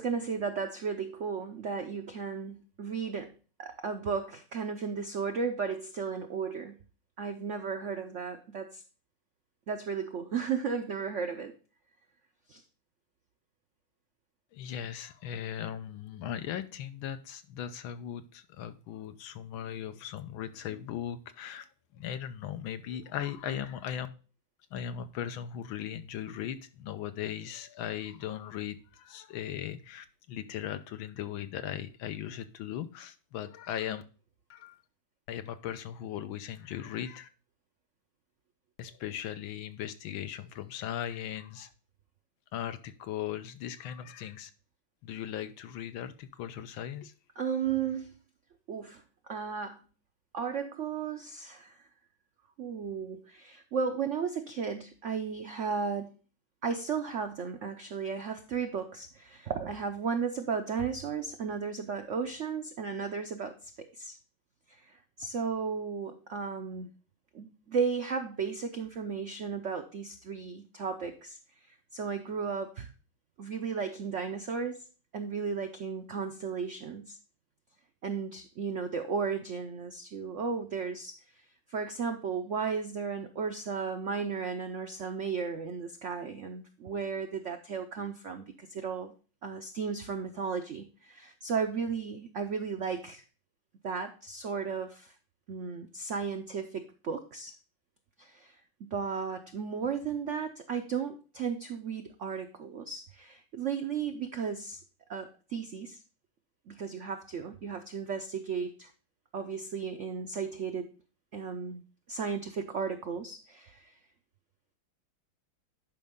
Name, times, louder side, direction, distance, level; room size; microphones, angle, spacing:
voice 1, 0.0-3.3 3.6-6.8 7.2-8.8 9.7-11.5 12.5-12.6 47.4-48.1 48.7-49.8 50.3-51.8 52.6-56.1 56.6-64.2 64.7-66.9 67.3-71.4 71.7-72.9 73.4-74.8 75.1-77.2 78.0-89.1 89.4-93.2 93.8-95.1 95.5-97.5 98.2-104.8 105.1-106.0 106.7-108.9 109.3-110.9 111.3-111.8 112.1-114.0, right 6 dB, 85° right, 0.6 m, -35 dB
voice 2, 14.5-21.7 21.9-24.1 24.7-34.0 34.5-34.8 35.3-37.3 38.8-41.7 42.5-44.5 45.0-47.1, left 10 dB, 80° left, 1.6 m, -38 dB
11.0 x 5.2 x 3.6 m
omnidirectional pair, 2.2 m